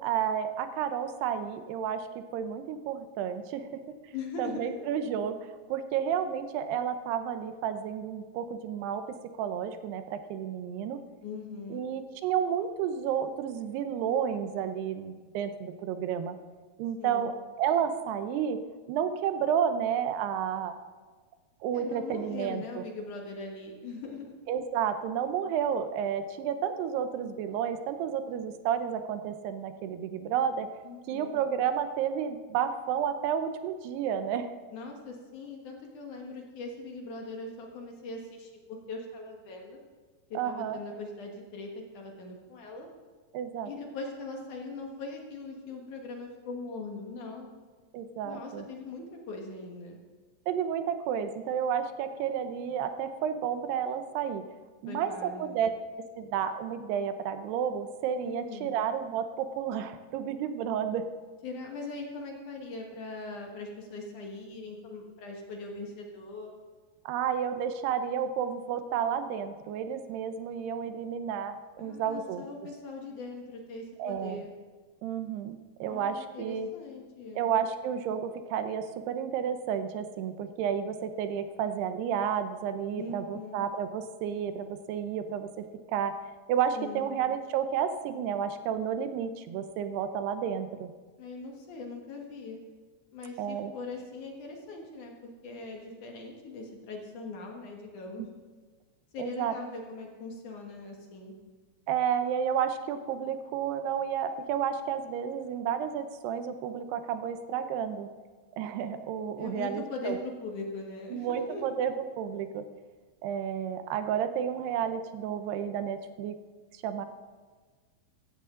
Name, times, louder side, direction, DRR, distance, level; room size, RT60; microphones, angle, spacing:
voice 1, 0.0-4.0 4.4-9.0 9.4-11.0 11.7-16.4 16.8-18.6 18.9-20.8 21.6-22.8 24.5-30.7 31.1-34.5 40.3-40.8 43.3-43.7 47.9-48.7 50.5-54.5 54.8-55.7 56.0-61.1 67.1-72.4 74.0-74.4 75.0-76.7 77.4-86.1 86.5-90.9 93.4-93.7 98.2-98.3 99.2-99.5 101.9-108.1 108.6-110.2 111.1-112.6 113.2-116.4 116.7-117.1, right 8 dB, 85° right, 9 dB, 2.9 m, -31 dB
voice 2, 4.1-4.8 11.2-11.8 17.0-17.3 21.7-24.4 30.8-31.4 34.7-39.8 40.3-42.9 43.6-47.5 48.2-50.0 54.9-55.6 58.2-58.7 61.4-66.5 71.8-74.5 75.8-77.5 83.0-83.6 86.7-87.1 91.2-92.6 93.1-98.2 99.1-101.3 109.4-111.6, left 3 dB, 60° left, 1 dB, 2.6 m, -41 dB
16.0 x 14.5 x 3.8 m, 1.4 s
omnidirectional pair, 4.7 m